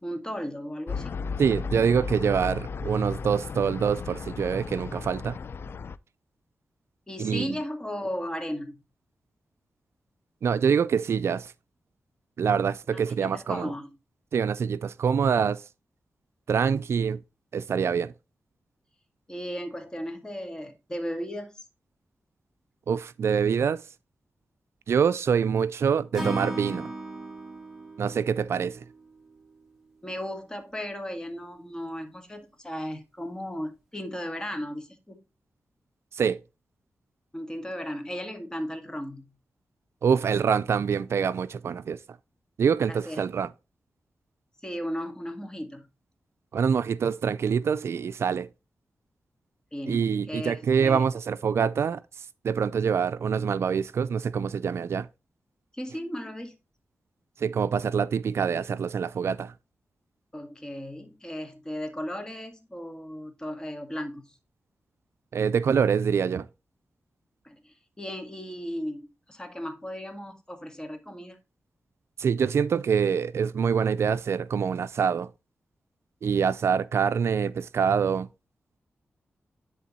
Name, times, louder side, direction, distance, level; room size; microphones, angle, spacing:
voice 1, 0.0-1.2 7.1-8.8 12.9-13.9 19.3-21.6 30.0-35.2 37.3-39.3 42.9-43.2 44.6-45.9 49.7-51.0 55.7-56.6 60.3-64.3 67.4-71.4, equal, 15° left, 1.9 m, -36 dB
sound 1, 0.9-6.0, left 5 dB, 55° left, 0.4 m, -35 dB
voice 2, 1.4-5.4 7.2-7.6 10.4-11.5 12.4-13.7 14.3-15.6 16.5-17.2 17.5-18.1 22.9-23.8 24.9-26.9 28.0-28.8 36.1-36.4 40.0-42.0 42.6-43.5 46.5-48.5 49.9-55.1 57.4-59.5 65.3-66.5 72.2-75.3 76.2-78.3, right 6 dB, 70° right, 0.4 m, -25 dB
Acoustic guitar / Strum, 26.1-29.4, right 1 dB, 10° right, 2.6 m, -37 dB
10.5 x 3.7 x 4.1 m
cardioid pair, 80°, 5 cm